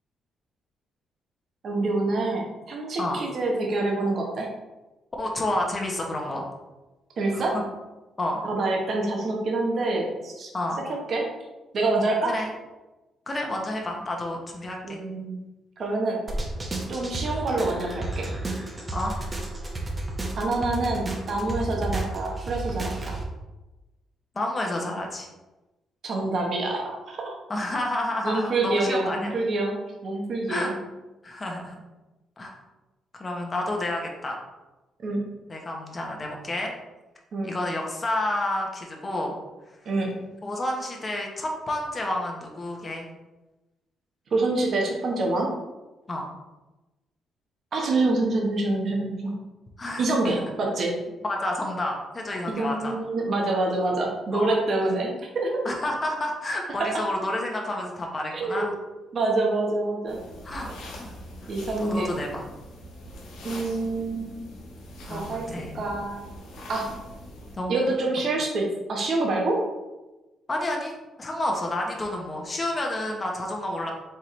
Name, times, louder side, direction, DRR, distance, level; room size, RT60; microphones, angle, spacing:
voice 1, 1.6-4.5 7.2-7.6 8.4-10.5 10.9-11.3 11.7-12.3 14.8-15.4 15.8-16.2 16.9-18.3 20.4-23.2 26.0-27.3 28.2-29.8 30.0-30.8 35.0-35.2 37.3-37.5 39.8-40.1 44.3-45.5 47.7-49.3 50.0-51.0 52.5-55.6 58.3-58.7 59.1-60.2 61.5-62.1 63.4-64.4 65.1-65.4 65.7-66.2 66.7-66.9 67.7-69.6, right 2 dB, 55° right, -1 dB, 1.0 m, -26 dB
voice 2, 5.2-6.5 7.3-7.7 8.2-8.4 10.5-10.8 12.2-12.5 13.3-15.0 18.9-19.2 24.3-25.3 27.5-29.3 30.5-30.7 31.2-31.8 32.4-32.5 33.1-34.4 35.5-36.7 37.4-39.4 40.4-43.1 46.1-46.3 49.8-50.4 51.2-52.9 54.3-54.5 55.6-58.7 60.4-61.2 61.4-61.5 61.8-62.5 65.0-65.9 67.6-67.9 70.5-73.9, left 1 dB, 30° left, 0 dB, 1.0 m, -30 dB
sound 1, 16.3-23.2, right 2 dB, 25° right, 0.9 m, -32 dB
sound 2, 60.1-67.6, equal, 90° left, 1.1 m, -43 dB
4.4 x 3.7 x 3.1 m, 1.1 s
cardioid pair, 90°, 0 cm